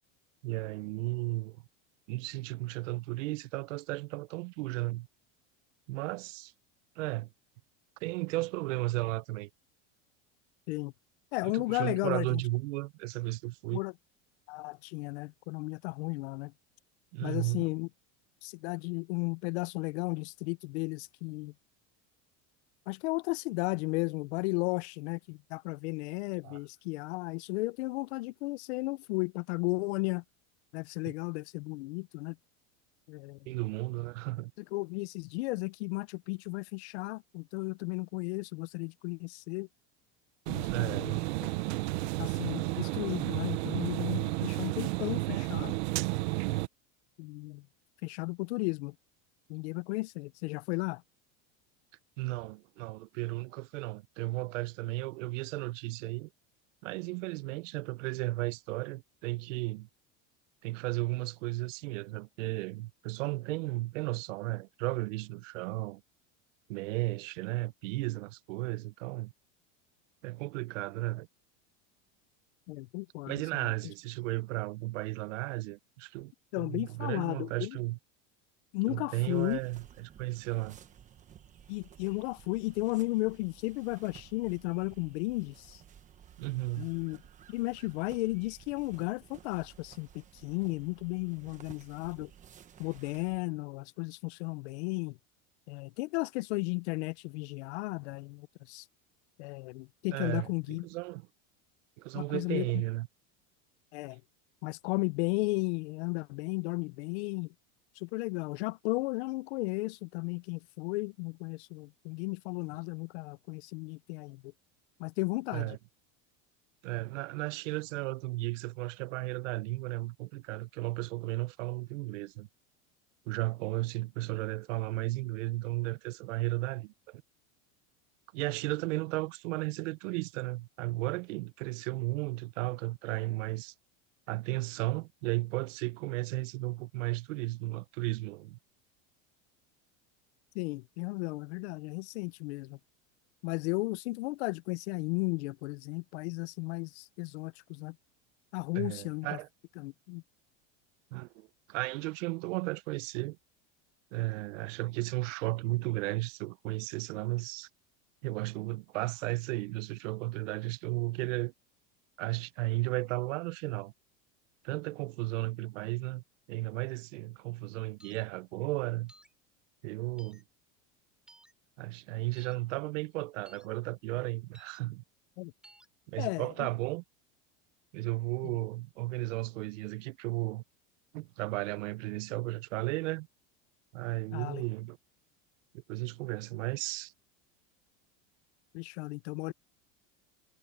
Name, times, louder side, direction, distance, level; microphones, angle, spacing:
voice 1, 0.4-1.6 2.1-5.1 5.9-6.5 7.0-7.3 8.0-9.5 11.4-13.8 17.1-17.7 26.4-26.6 33.5-34.5 40.7-41.1 52.2-56.3 56.8-59.9 60.6-66.0 66.7-69.3 70.2-71.3 73.3-76.3 76.6-78.0 78.9-80.8 86.4-86.9 100.1-101.3 102.0-103.1 115.5-115.8 116.8-122.5 123.3-127.2 128.3-133.7 134.3-138.6 148.7-149.5 151.1-153.4 154.1-157.7 158.2-161.5 162.2-163.9 164.6-166.2 166.5-169.1 169.8-170.4 171.8-175.0 176.1-177.0 177.9-180.6 181.1-183.3 183.9-185.0 185.7-187.1, right 20 dB, 90° right, 0.7 m, -34 dB
voice 2, 11.3-12.4 13.7-13.9 14.5-16.5 17.2-17.9 18.4-21.5 22.9-30.2 30.7-32.4 33.1-33.4 34.7-39.7 40.5-41.2 42.2-45.8 47.2-47.6 48.0-48.9 49.5-51.0 72.7-73.7 76.5-77.8 78.7-79.6 81.7-85.8 86.8-87.2 87.5-92.3 92.8-95.2 95.7-98.8 99.4-100.9 102.1-102.8 103.9-104.2 104.6-107.5 108.0-114.4 115.0-115.8 140.5-142.8 143.4-148.0 148.5-149.4 149.8-150.2 175.4-175.5 176.2-176.7 184.3-184.6 188.7-189.5, left 25 dB, 65° left, 0.6 m, -34 dB
sound 1, 40.5-46.7, right 20 dB, 60° right, 0.9 m, -32 dB
sound 2, 79.1-93.4, right 9 dB, 20° right, 1.1 m, -55 dB
sound 3, 168.0-168.2 169.1-169.3 170.2-170.4 171.3-171.5 172.4-172.6 173.4-173.7 174.5-174.8 175.6-175.9, right 1 dB, ahead, 2.7 m, -57 dB
supercardioid pair, 170°, 37 cm